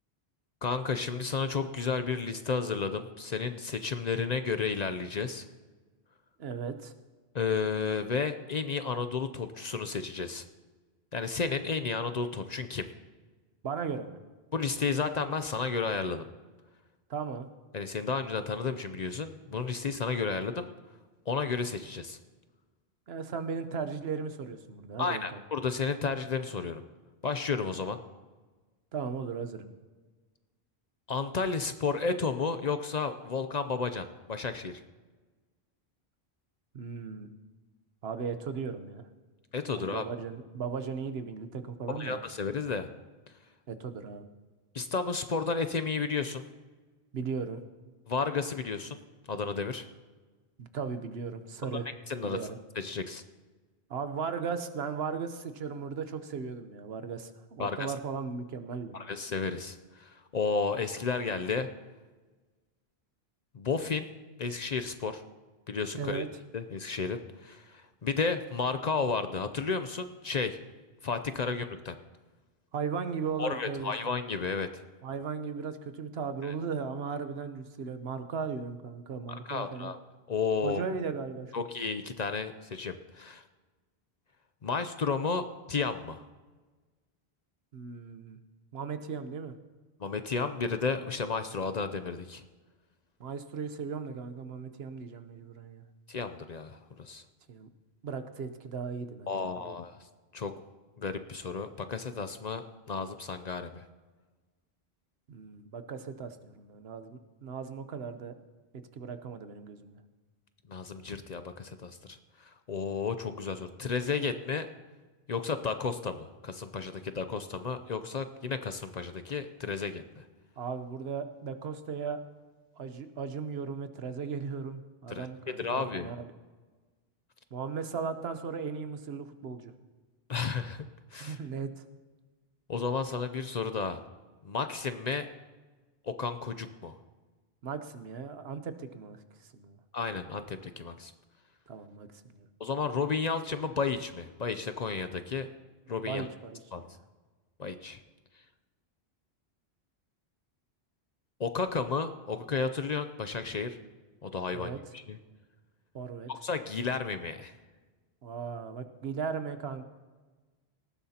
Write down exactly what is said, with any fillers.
Kanka şimdi sana çok güzel bir liste hazırladım. Senin seçimlerine göre ilerleyeceğiz. Evet. Ee, ve en iyi Anadolu topçusunu seçeceğiz. Yani senin en iyi Anadolu topçun kim? Bana göre mi? Bu listeyi zaten ben sana göre ayarladım. Tamam. Yani seni daha önceden tanıdığım için biliyorsun. Bunu listeyi sana göre ayarladım. Ona göre seçeceğiz. Yani sen benim tercihlerimi soruyorsun burada. Hadi Aynen. bakalım. Burada senin tercihlerini soruyorum. Başlıyorum o zaman. Tamam olur hazırım. Antalyaspor Eto mu yoksa Volkan Babacan, Başakşehir? Hmm. Abi Eto diyorum ya. Eto'dur Hani abi. Babacan, Babacan iyi de milli takım falan Babacan'ı da da. severiz de. Eto'dur abi. İstanbulspor'dan Etemi'yi biliyorsun. Biliyorum. Vargas'ı biliyorsun. Adana Demir. Tabii biliyorum. Bunların Sarı ikisinin arasını güzel. seçeceksin. Abi Vargas. Ben Vargas'ı seçiyorum burada. Çok seviyordum ya Vargas. Vargas, Ortalar falan mükemmel. Vargas'ı severiz. O eskiler geldi. Bofin, Eskişehirspor. Biliyorsun Evet. kalecisi Eskişehir'in. Bir de Markao vardı. Hatırlıyor musun? Şey, Fatih Karagümrük'ten. Hayvan gibi olan Forvet, evet. hayvan gibi evet. Hayvan gibi biraz kötü bir tabir Evet. oldu da ama harbiden cüssüyle. Marka diyorum kanka. Marka Markao'dur abi. fena. Oo, Hoca bile galiba şu çok an. iyi iki tane seçim. Maestro mu, Tiam mı? Hmm. Mehmet Yem değil mi? Mehmet Tiam, biri de işte Maestro Adana Demir'dik. Maestro'yu seviyorum da kanka Mehmet Yem diyeceğim mecburen ya. Tiam'dır ya burası. Yem. Bıraktığı etki daha iyiydi bence ona göre. Aa, çok garip bir soru. Bakasetas mı, Nazım Sangare mi? Hmm. Bakasetas diyorum ben. Nazım, Nazım o kadar da etki bırakamadı benim gözümde. Nazım cırt ya, Bakasetas'tır. Oo, çok güzel soru. Trezeguet mi yoksa Da Costa mı? Kasımpaşa'daki Da Costa mı yoksa yine Kasımpaşa'daki Trezeguet mi? Abi burada Da Costa'ya acı, acımıyorum ve traze geliyorum. Adam Trezeguet'dir kaliteli abi. fena. Muhammed Salah'tan sonra en iyi Mısırlı futbolcu. Net. O zaman sana bir soru daha. Maxim mi, Okan Kocuk mu? Maxim ya. Antep'teki Maxim ya. Aynen, Antep'teki Maxim. Tamam Maxim diyorum. O zaman Robin Yalçın mı, Bayiç mi? Bayiç de Konya'daki Robin Bayiç Yalçın. Bayiç. Squad. Bayiç. Okaka mı? Okaka'yı hatırlıyorsun. Başakşehir. O da hayvan gibi bir Evet. şey. Forvet. Yoksa Gilerme mi? Aa bak Guilherme kan.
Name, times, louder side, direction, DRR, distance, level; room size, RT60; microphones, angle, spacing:
voice 1, 0.6-5.5 7.3-10.4 11.1-12.9 14.5-16.3 17.7-20.7 21.3-22.2 25.0-26.8 27.2-28.0 31.1-34.8 39.5-40.1 41.9-42.9 44.7-46.5 48.1-49.0 49.3-49.9 51.6-51.8 52.1-52.4 52.8-53.2 57.6-57.9 58.9-61.7 63.5-64.1 64.4-65.2 65.7-66.2 66.5-70.6 71.0-72.0 73.4-74.8 76.4-76.5 79.3-80.0 80.3-80.8 81.5-83.4 84.6-86.2 90.0-92.4 96.1-97.2 99.3-100.0 100.3-100.5 101.0-103.8 110.7-114.7 115.3-120.2 125.1-125.3 125.6-126.1 130.3-130.8 131.1-131.4 132.7-134.0 134.4-135.3 136.0-137.0 139.9-141.1 142.6-145.5 145.9-146.3 146.7-146.8 147.6-148.0 151.4-153.8 154.2-155.2 156.3-157.5, left 5 dB, 50° left, 9 dB, 0.6 m, -32 dB
voice 2, 6.4-6.9 13.6-14.2 17.1-17.5 23.1-25.4 28.9-29.7 36.7-37.3 38.0-39.1 39.7-42.2 43.7-44.3 47.1-47.6 50.6-51.9 52.2-52.6 53.9-59.0 66.0-66.3 72.7-73.9 75.0-79.9 80.6-81.7 87.7-88.4 88.7-89.5 93.2-95.8 97.5-97.7 98.0-99.8 105.3-108.3 108.9-110.0 120.6-122.2 122.8-126.3 127.5-129.7 131.2-131.8 137.6-139.8 141.7-142.5 146.1-147.0 154.5-154.8 155.9-156.3 158.2-159.9, right 6 dB, 75° right, 9 dB, 1.1 m, -37 dB
18.5 x 14.0 x 2.9 m, 1.3 s
omnidirectional pair, 1.1 m